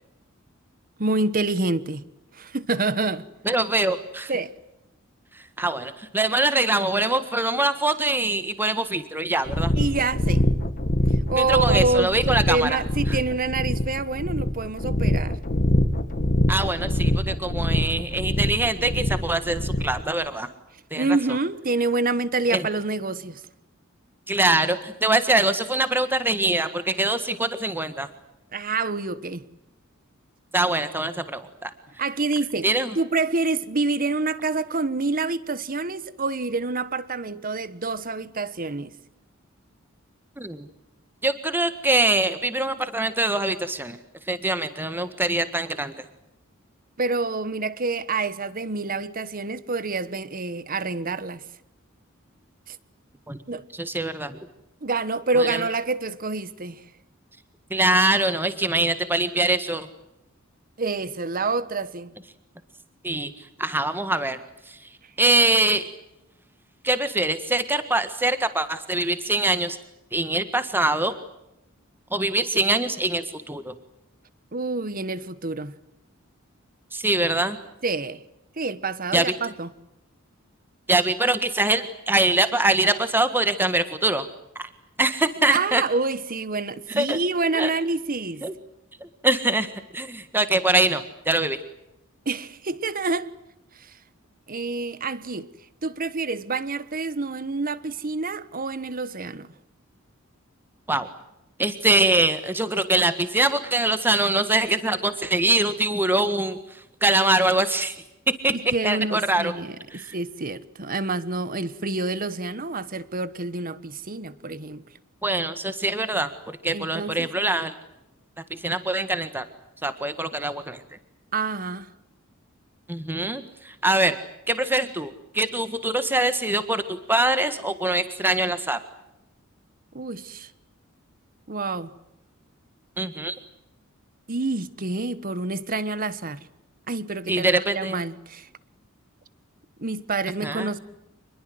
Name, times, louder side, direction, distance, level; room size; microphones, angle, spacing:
voice 1, 1.0-2.0 2.3-3.3 4.3-4.5 9.8-10.5 11.3-15.4 21.0-23.4 28.5-29.4 32.0-38.9 47.0-51.4 52.7-52.8 53.5-53.7 54.8-56.8 60.8-62.1 74.5-75.7 77.8-78.2 78.6-79.7 85.5-88.4 92.2-93.3 93.8-94.0 94.5-95.5 95.8-99.5 108.5-114.8 116.7-117.3 121.3-121.9 129.9-130.5 131.5-131.9 134.3-136.4 136.9-138.5 139.8-140.8, right 3 dB, 45° right, 1.3 m, -27 dB
voice 2, 3.4-4.3 5.6-9.7 11.4-12.8 16.5-20.5 20.9-21.1 22.5-22.7 24.3-28.1 30.5-31.7 32.6-32.9 40.4-40.7 41.2-44.0 44.3-45.9 53.3-53.4 53.8-54.4 55.4-55.6 57.7-59.9 63.0-63.3 63.6-64.4 65.2-65.9 66.8-69.8 70.1-71.1 72.1-73.8 76.9-77.6 79.1-79.3 80.9-84.3 84.5-84.7 85.0-85.8 86.9-87.2 87.5-87.7 88.4-88.5 89.2-91.6 100.9-101.1 101.6-106.6 107.0-107.9 108.4-108.5 108.8-109.5 109.9-110.1 115.2-116.3 116.6-117.7 118.6-119.4 119.8-120.8 122.9-124.2 124.5-128.8 133.0-133.3 137.3-138.0 140.4-140.7, right 2 dB, 10° right, 1.6 m, -23 dB
sound 1, 9.5-20.0, left 1 dB, 45° left, 2.0 m, -24 dB
27.0 x 21.5 x 7.9 m
head